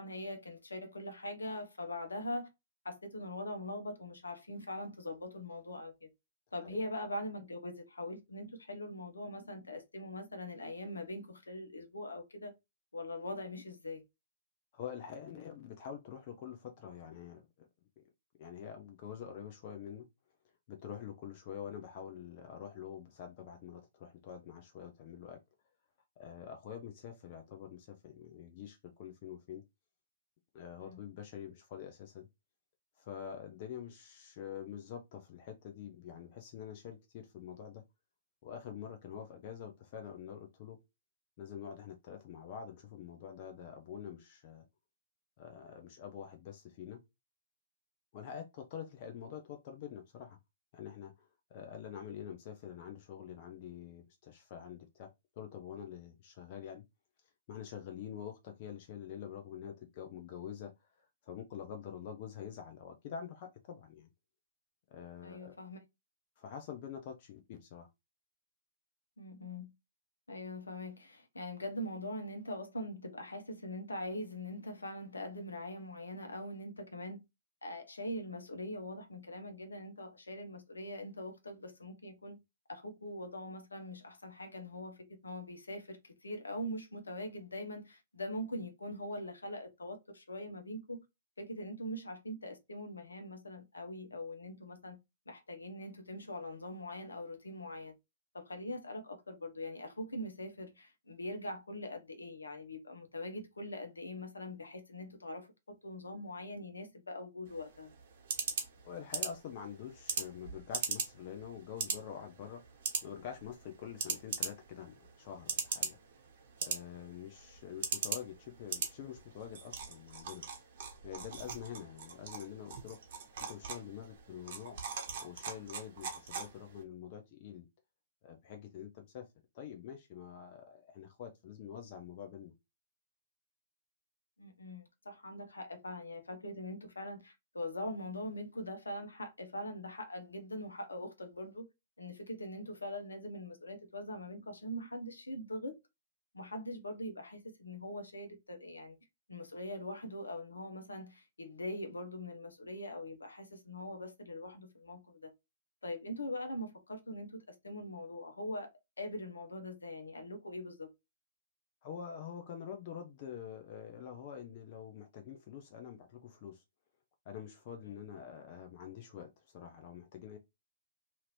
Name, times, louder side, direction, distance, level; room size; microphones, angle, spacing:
voice 1, 0.0-2.5 2.8-6.1 6.5-12.5 12.9-14.0 30.8-31.0 65.2-65.8 69.2-69.7 70.3-77.2 77.6-82.4 82.7-91.0 91.4-95.0 95.3-97.9 98.3-105.5 105.8-107.9 134.4-141.6 142.0-145.7 146.3-149.0 149.3-155.3 155.8-158.7 159.0-160.9, left 1 dB, 75° left, 0.8 m, -42 dB
voice 2, 14.7-17.7 18.0-18.1 18.4-20.1 20.7-25.4 26.2-29.6 30.5-32.3 33.0-37.8 38.4-40.8 41.4-44.6 45.4-47.0 48.1-50.4 50.7-55.1 55.4-56.8 57.5-60.7 61.0-64.1 64.9-65.5 66.4-67.9 108.8-112.6 113.0-116.0 116.6-120.4 121.0-123.0 123.4-124.8 125.2-127.7 128.2-129.3 129.5-132.5 161.8-166.6 167.3-170.4, left 8 dB, 45° left, 0.5 m, -46 dB
sound 1, 107.5-126.8, right 5 dB, 50° right, 0.9 m, -41 dB
2.8 x 2.6 x 3.0 m
figure-of-eight pair, 115°, 0 cm